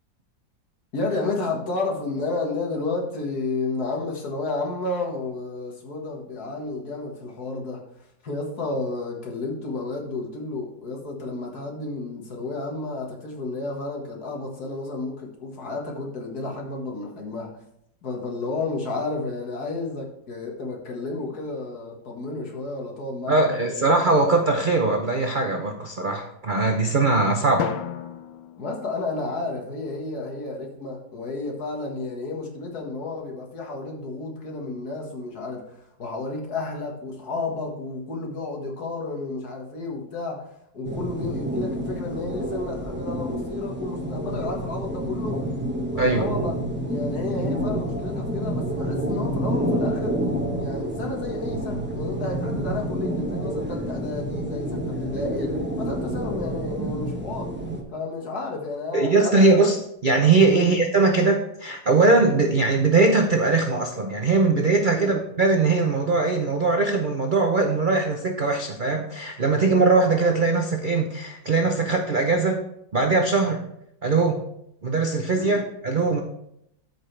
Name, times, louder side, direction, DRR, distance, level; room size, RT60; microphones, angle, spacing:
voice 1, 0.9-7.8 8.2-17.5 18.0-23.6 28.6-35.6 36.0-40.5 40.7-45.4 45.9-46.5 46.9-50.2 50.6-57.5 57.9-59.6 60.5-60.7 64.9-65.1 69.4-69.8 75.3-75.6, left 3 dB, 55° left, 0 dB, 2.1 m, -31 dB
voice 2, 23.3-27.7 46.0-46.2 58.9-59.8 60.0-72.6 72.9-73.6 74.0-74.4 74.8-76.2, right 3 dB, 65° right, 3 dB, 0.5 m, -21 dB
Drum, 27.6-29.9, left 9 dB, 90° left, 1.4 m, -34 dB
sound 1, 40.8-57.8, right 1 dB, 10° right, 0.7 m, -28 dB
13.0 x 5.3 x 3.3 m, 0.77 s
omnidirectional pair, 2.0 m